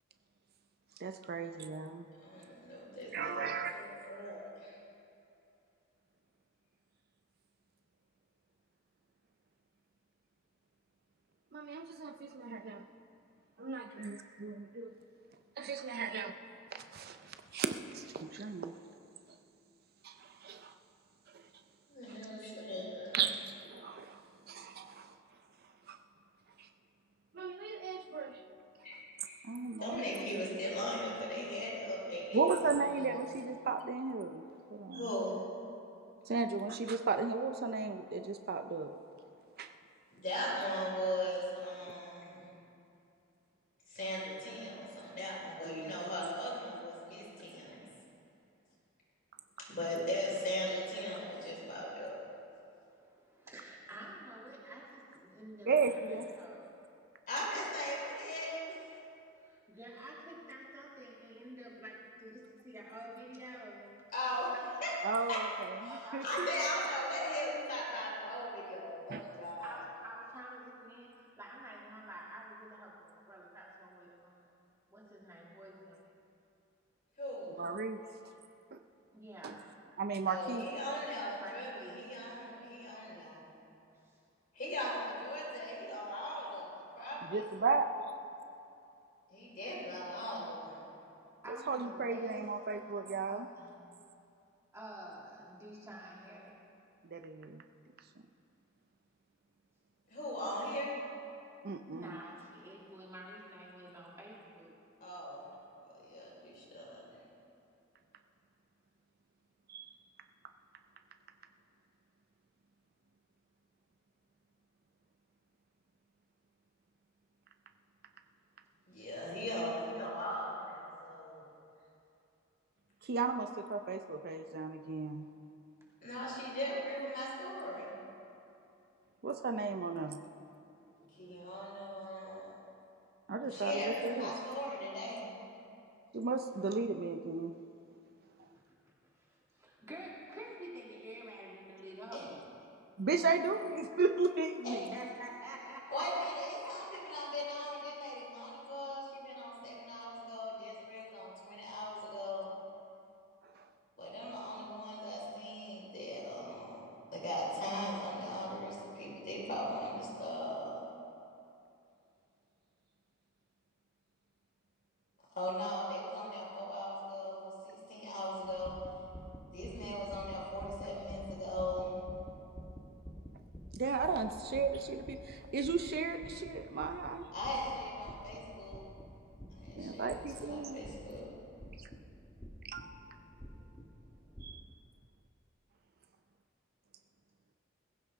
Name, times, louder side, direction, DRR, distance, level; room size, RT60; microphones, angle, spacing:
voice 1, 1.0-2.0 3.1-3.7 11.5-12.8 13.6-14.9 15.6-16.3 16.7-18.7 20.0-20.7 23.1-23.3 23.7-24.2 24.5-25.1 25.9-26.0 27.3-28.4 29.4-30.0 32.3-34.4 34.7-35.1 36.3-38.9 39.6-39.7 45.6-45.9 55.7-56.2 65.0-65.8 66.1-66.5 69.1-69.2 77.6-78.0 78.7-78.8 79.4-79.5 80.0-80.6 87.3-87.9 91.5-93.5 97.1-97.6 101.6-102.2 109.7-109.9 123.0-125.3 129.2-130.2 133.3-134.3 136.1-137.5 143.0-144.8 153.6-153.7 173.8-177.3 179.8-180.8 181.8-181.9 182.7-183.2 184.4-184.6, right 4 dB, 50° right, 8 dB, 0.5 m, -35 dB
voice 2, 2.2-3.5 3.7-4.7 21.9-23.2 28.8-29.0 29.2-29.4 29.8-32.4 32.9-33.0 34.9-35.4 40.1-42.5 43.9-47.8 49.6-52.2 57.3-58.9 64.1-64.9 65.3-65.4 66.2-69.8 77.2-77.6 80.2-83.4 84.5-87.4 89.3-90.8 100.1-101.0 105.0-105.5 105.9-107.0 118.9-121.5 126.0-127.9 129.8-129.9 131.2-132.5 133.4-135.3 142.1-142.2 144.6-144.8 145.9-152.5 154.0-156.8 157.1-160.7 165.3-168.7 169.5-172.0 177.3-178.8 179.5-181.3, equal, 45° left, -4 dB, 4.6 m, -39 dB
voice 3, 52.9-56.7 59.4-63.9 65.9-66.5 69.6-74.5 74.9-76.1 79.1-79.7 81.4-82.0 84.1-84.2 91.4-93.9 94.7-96.6 101.9-104.7 130.7-131.7 138.7-142.3 144.7-147.0, right 1 dB, 15° right, -5 dB, 2.8 m, -50 dB
sound 1, 168.4-184.6, equal, 15° left, 1.4 m, -51 dB
20.5 x 16.0 x 3.6 m, 2.7 s
head